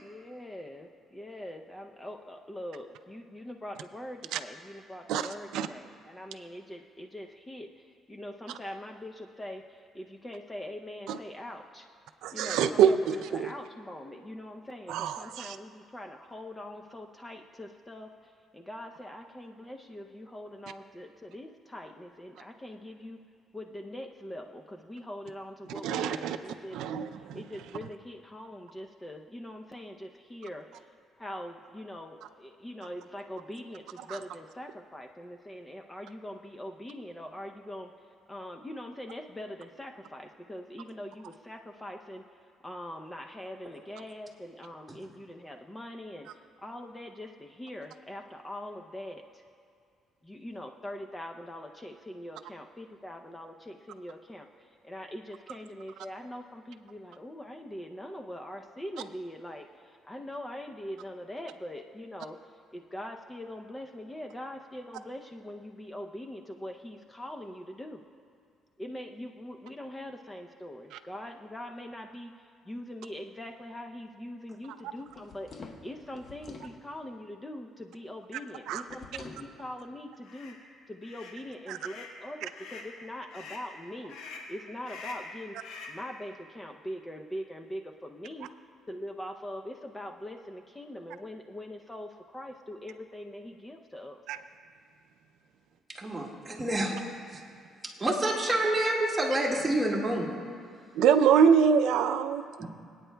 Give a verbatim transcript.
Yes, yes. I'm oh uh, look, you you done brought the word today. You done brought the word today. And I mean it just it just hit. You know, sometimes my bishop say if you can't say amen, say ouch. You know, some of us it's an ouch moment, you know what I'm saying? Cuz sometimes we be trying to hold on so tight to stuff and God said I can't bless you if you holding on to, to this tightness and I can't give you with the next level cuz we holding on to what we know. It just it just really hit home just to you know what I'm saying just hear how you know i- you know it's like obedience is better than sacrifice and they're saying "Am- are you going to be obedient or are you going to um you know what I'm saying that's better than sacrifice because even though you were sacrificing um not having the gas and um and you didn't have the money and all of that just to hear after all of that you you know thirty thousand dollar checks hitting your account, fifty thousand dollar checks in your account, and I it just came to me and said I know some people be like, oh I ain't did none of what our Sidney did. Like I know I ain't did none of that, but you know is God still gonna bless me? Yeah, God's still gonna bless you when you be obedient to what He's calling you to do. It may you w- we don't have the same story. God God may not be using me exactly how he's using you to do something, but it's some things he's calling you to do to be obedient. It's some things he's calling me to do to be obedient and bless others because it's not about me. It's not about getting my bank account bigger and bigger and bigger for me to live off of. It's about blessing the kingdom and win, winning souls for Christ through everything that he gives to us. Come on. Now, what's up, Charnel? We're so glad to see you in the room. Good morning, y'all.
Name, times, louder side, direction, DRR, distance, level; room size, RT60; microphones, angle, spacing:
voice 1, 0.0-11.9 12.3-13.0 13.3-23.2 23.5-26.8 27.3-30.9 31.2-37.9 38.3-42.2 42.6-46.3 46.6-49.4 50.2-62.4 62.7-68.0 68.8-80.6 80.9-85.6 85.9-88.5 88.9-94.2 98.1-98.2, left 1 dB, 15° left, 3 dB, 0.6 m, -42 dB
voice 2, 5.1-5.7 11.1-11.2 12.2-13.5 14.9-15.6 25.8-26.4 26.7-27.4 34.1-34.2 78.7-78.8 81.7-81.8 94.3-94.4 101.0-102.4, right 7 dB, 85° right, 10 dB, 0.4 m, -25 dB
sound 1, 75.1-76.8 78.9-79.5, left 3 dB, 45° left, 1.1 m, -46 dB
sound 2, 80.2-80.5 81.0-81.4 81.8-82.1 82.5-82.9 83.3-83.7 84.1-84.5 84.8-85.3 85.6-86.0, left 4 dB, 85° left, 1.5 m, -45 dB
voice 3, 95.9-97.0 97.3-97.4 97.8-100.3 102.6-102.7, right 1 dB, 15° right, -3 dB, 1.8 m, -28 dB
25.5 x 9.2 x 2.2 m, 2.3 s
cardioid pair, 110°, 0 cm